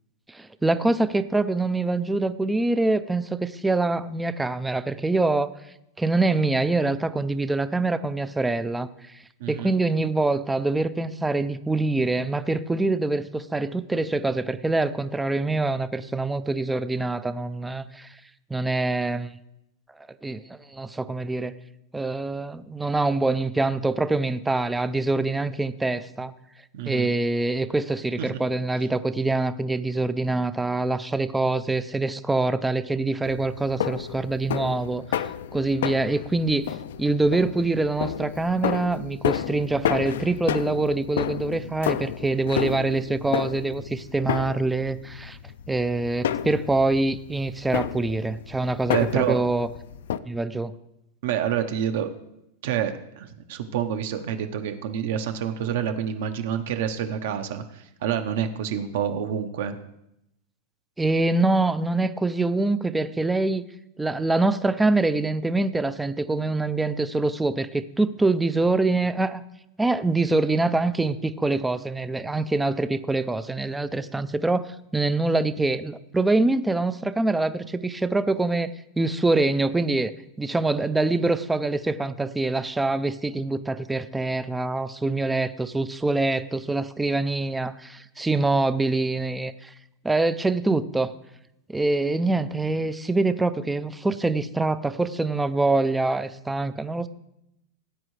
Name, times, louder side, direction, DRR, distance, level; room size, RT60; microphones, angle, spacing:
voice 1, 0.3-5.5 6.0-8.9 9.5-18.1 18.5-19.4 20.2-21.5 21.9-26.3 26.9-45.4 45.7-49.7 50.2-50.7 61.0-63.6 64.0-69.4 69.8-78.7 79.0-80.1 80.4-89.7 90.0-91.1 91.7-97.1, right 2 dB, 5° right, 13 dB, 0.3 m, -25 dB
voice 2, 9.4-9.7 26.7-27.1 28.2-28.3 48.9-49.4 51.2-52.1 52.6-59.7, right 9 dB, 60° right, 7 dB, 0.7 m, -28 dB
sound 1, 33.2-50.2, left 10 dB, 75° left, 0.4 m, -31 dB
17.0 x 8.8 x 3.2 m, 0.84 s
supercardioid pair, 175°, 0 cm